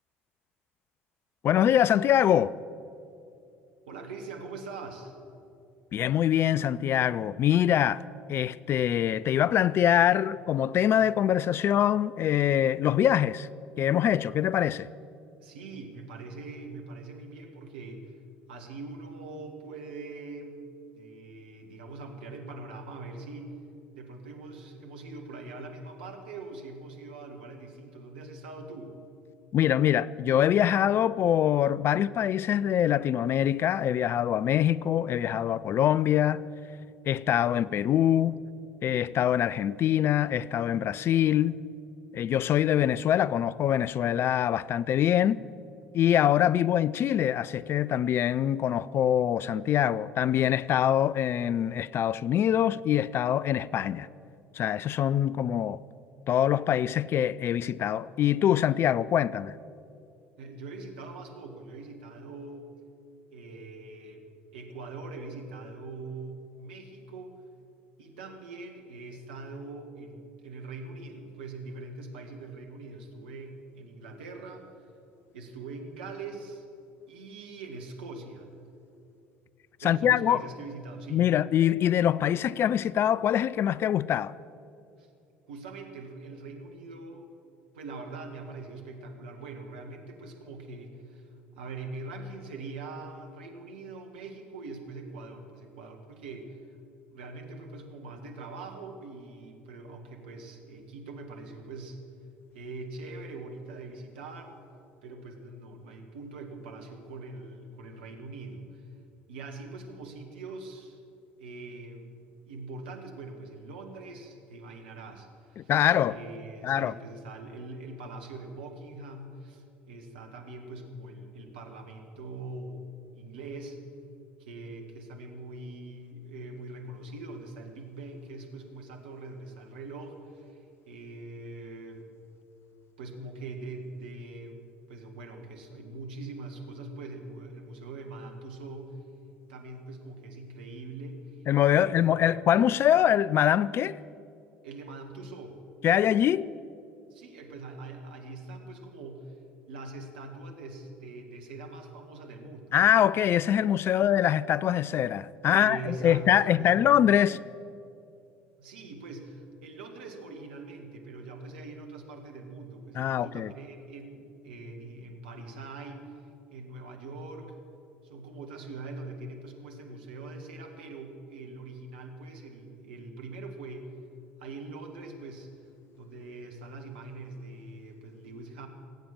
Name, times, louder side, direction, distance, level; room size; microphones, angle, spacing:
voice 1, 1.4-2.6 5.9-8.0 8.3-13.5 13.8-14.9 29.5-36.5 37.1-38.4 38.8-41.6 42.1-45.4 45.9-54.1 54.5-55.8 56.3-59.6 79.8-80.4 81.1-84.3 115.6-116.2 116.6-116.9 141.5-144.0 145.8-146.5 152.7-157.4 162.9-163.5, left 10 dB, 45° left, 0.4 m, -24 dB
voice 2, 3.9-5.1 15.4-18.1 18.5-20.6 20.9-23.5 23.9-28.9 60.4-62.7 63.3-64.2 64.5-67.3 68.0-74.7 75.3-76.7 77.1-78.5 79.8-81.3 85.0-85.1 85.5-87.3 87.7-91.3 91.5-96.6 97.1-102.0 102.5-104.5 105.0-108.8 109.3-111.0 111.4-115.7 116.1-123.8 124.4-130.6 130.8-132.1 133.0-134.6 134.9-139.0 139.5-142.4 144.6-145.6 147.1-149.4 149.7-152.8 153.9-154.1 155.5-156.8 158.6-167.5 168.0-173.9 174.4-175.5 176.0-178.7, right 3 dB, 80° right, 1.7 m, -42 dB
18.5 x 8.5 x 7.3 m
hypercardioid pair, 60°, 6 cm